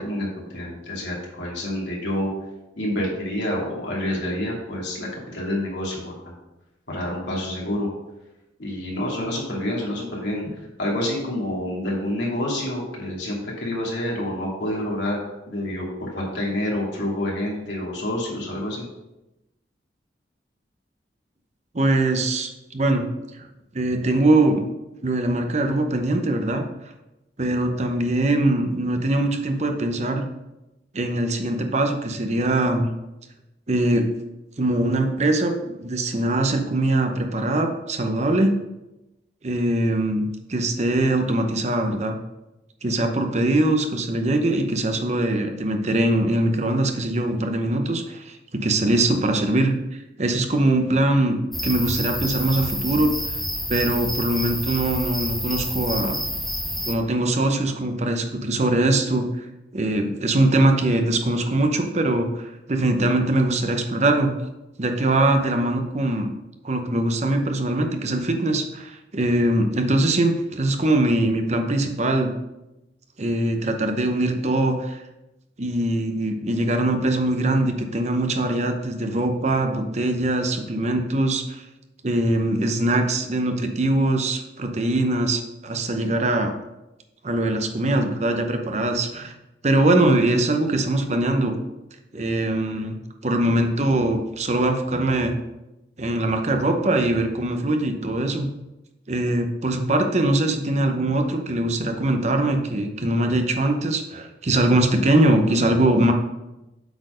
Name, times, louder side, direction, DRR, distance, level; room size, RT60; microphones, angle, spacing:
voice 1, 0.0-2.3 2.8-6.3 6.9-7.9 8.6-10.4 10.8-15.2 15.5-18.8, left 1 dB, 90° left, -3 dB, 2.7 m, -28 dB
voice 2, 21.7-23.1 23.7-24.6 25.0-26.6 27.4-30.2 30.9-32.9 33.7-34.1 34.6-38.5 39.4-42.2 42.8-48.4 48.6-51.4 51.6-53.1 53.7-56.2 56.9-59.5 59.7-64.3 64.8-66.3 66.6-72.3 73.2-75.0 75.6-81.6 82.0-86.5 87.2-89.3 89.6-91.6 92.1-93.0 93.2-95.4 96.0-98.5 99.1-106.1, right 1 dB, 40° right, 5 dB, 0.8 m, -22 dB
sound 1, 51.5-57.0, equal, ahead, 0.6 m, -28 dB
8.1 x 4.4 x 5.1 m, 0.98 s
head